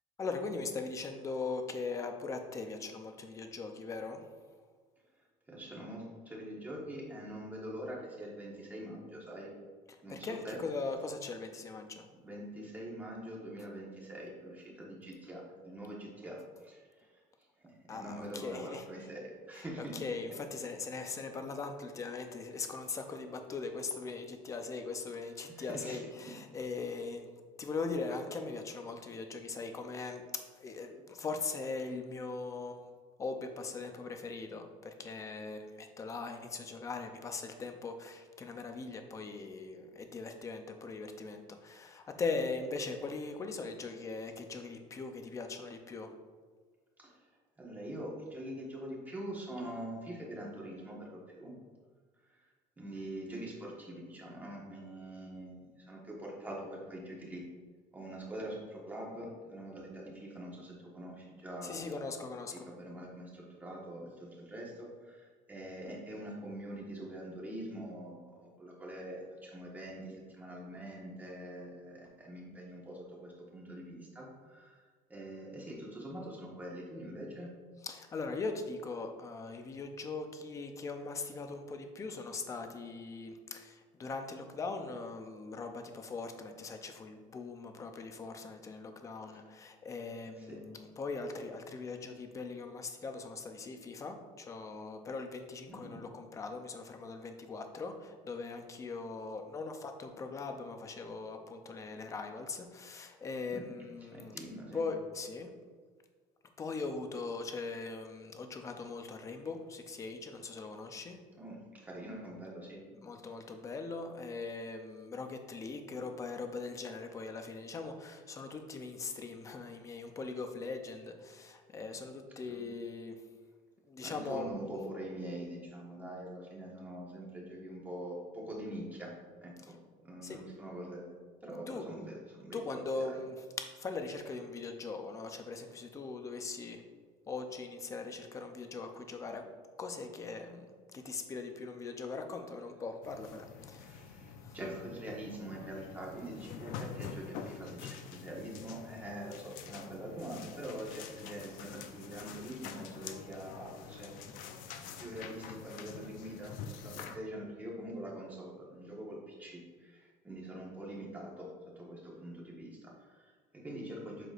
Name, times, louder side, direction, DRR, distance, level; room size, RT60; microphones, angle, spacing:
voice 1, 0.2-4.2 10.1-12.0 17.9-18.8 19.6-27.3 27.6-32.9 33.2-46.1 61.6-62.7 77.8-104.4 104.7-105.5 106.6-111.2 113.0-123.2 123.9-124.5 130.2-130.4 131.7-131.8 132.5-136.8 137.3-139.5 139.8-140.7 140.9-143.8 144.4-144.6, left 4 dB, 20° left, 6 dB, 0.6 m, -40 dB
voice 2, 5.5-9.5 10.0-10.6 12.2-17.2 17.6-20.1 25.4-26.3 47.0-47.2 47.6-51.5 52.3-52.4 52.8-57.4 57.9-61.9 62.5-74.8 75.1-77.5 90.4-90.6 95.7-96.0 103.5-103.6 104.1-104.8 111.4-112.8 122.5-122.6 124.0-129.1 129.4-129.7 130.0-131.1 131.4-133.2 143.8-154.1 154.8-161.5 161.8-164.3, right 1 dB, 10° right, -3 dB, 1.3 m, -44 dB
sound 1, 143.0-157.2, left 6 dB, 65° left, 0.5 m, -46 dB
7.9 x 5.9 x 2.5 m, 1.5 s
cardioid pair, 170°, 15 cm